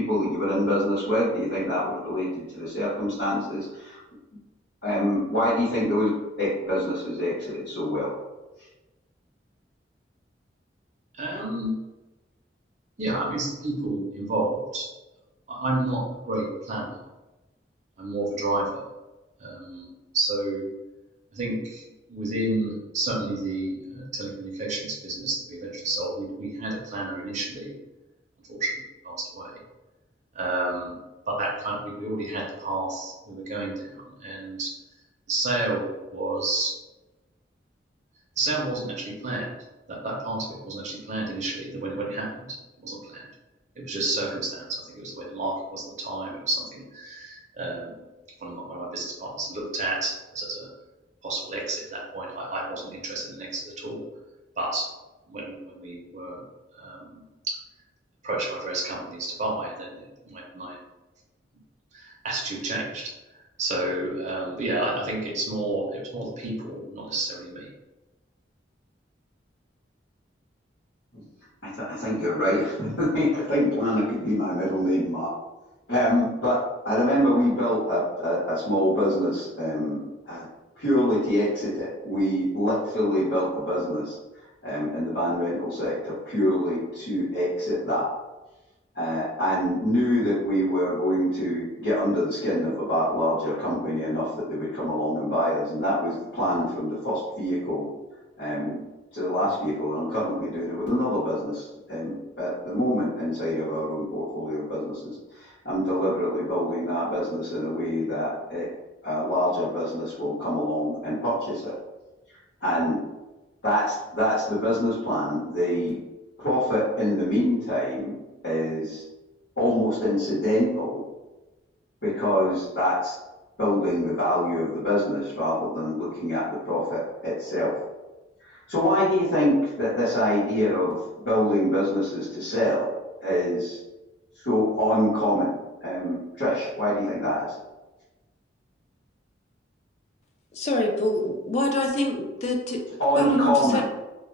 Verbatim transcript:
people that you were in business with? Do you think that was related to the circumstances? Um, why do you think those businesses exited so well? Um, yeah, I mean, it's the people involved. I'm not a great planner. I'm more of a driver. Um, so I think within certainly the uh, telecommunications business that we eventually sold, we, we had a planner initially, unfortunately passed away. Um, but that kind of, we already had the path we were going down, and the sale was the sale wasn't actually planned. That that part of it wasn't actually planned initially. When when it happened, it wasn't planned. It was just circumstance. I think it was the way the market was at the time. It was something um, one, of my, one of my business partners looked at as, as a possible exit at that point. I, I wasn't interested in an exit at all. But when, when we were um, approached by various companies to buy, then my, my attitude changed. So, um, but yeah, I, I think it's more, it was more the people, not necessarily me. I, th I think you're right. I think planning could be my middle name, Mark. Um, but I remember we built a, a, a small business um, purely to exit it. We literally built a business um, in the van rental sector purely to exit that. Uh, and knew that we were going to get under the skin of a larger company enough that they would come along and buy us. And that was the plan from the first vehicle um, to the last vehicle. And I'm currently doing it with another business um, at the moment inside of our own portfolio of businesses. I'm deliberately building that business in a way that it, a larger business will come along and purchase it. And that's, that's the business plan. The profit in the meantime is almost incidental, because that's building the value of the business rather than looking at the profit itself. So why do you think that this idea of building businesses to sell is so uncommon? Um, Trish, why do you think that is? Sorry, Paul, why do I think that... Uncommon.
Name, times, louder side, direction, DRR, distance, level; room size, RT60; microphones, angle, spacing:
voice 1, 0.0-4.0 4.8-6.1 6.4-8.1 71.9-75.3 75.9-76.6 76.8-80.0 80.2-80.4 80.8-84.2 84.6-88.0 88.9-97.9 98.4-98.8 99.1-108.7 109.0-111.7 112.6-113.0 113.6-116.0 116.4-118.1 118.4-119.0 119.6-121.0 122.0-123.1 123.6-127.7 128.5-132.9 133.2-133.8 134.4-135.5 135.8-137.5 143.0-143.8, equal, 80° left, -10 dB, 1.1 m, -25 dB
voice 2, 11.2-11.7 13.0-14.9 15.5-17.0 18.0-18.8 19.4-19.9 20.1-20.7 21.3-21.8 22.1-27.7 28.5-29.6 30.3-31.0 31.3-34.7 35.3-36.7 38.4-39.5 39.9-43.3 43.8-48.0 48.4-50.7 51.2-54.0 54.6-54.9 55.3-56.4 56.7-57.6 58.2-60.8 61.9-63.1 63.6-67.7, right 2 dB, 40° right, -3 dB, 0.6 m, -30 dB
voice 3, 140.5-142.8 143.2-143.8, left 1 dB, 40° left, 2 dB, 0.4 m, -26 dB
2.3 x 2.2 x 3.1 m, 1.1 s
head